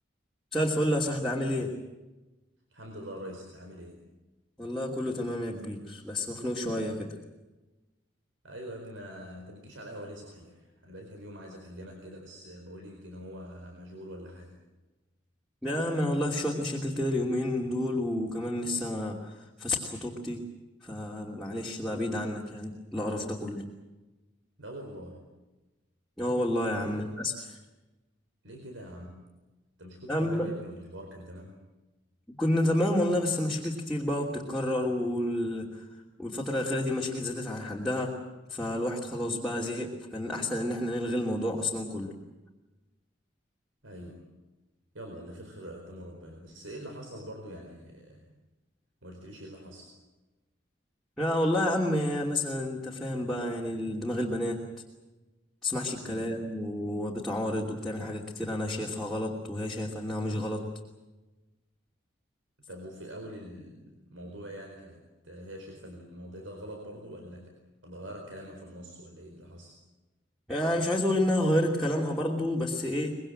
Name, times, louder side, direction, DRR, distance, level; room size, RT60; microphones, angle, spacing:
voice 1, 0.5-1.7 4.6-7.1 15.6-20.4 20.8-23.6 26.2-27.6 30.1-30.5 32.3-35.8 36.2-38.2 38.5-42.2 51.2-54.6 55.6-60.6 70.5-73.1, left 1 dB, ahead, -4 dB, 2.8 m, -30 dB
voice 2, 2.7-4.0 8.4-14.6 24.6-25.3 26.8-27.1 28.4-29.3 29.8-31.6 43.8-44.3 44.9-48.3 49.0-49.9 56.0-56.4 62.7-69.7, equal, 80° right, 2 dB, 4.6 m, -44 dB
24.5 x 22.0 x 7.6 m, 1.1 s
head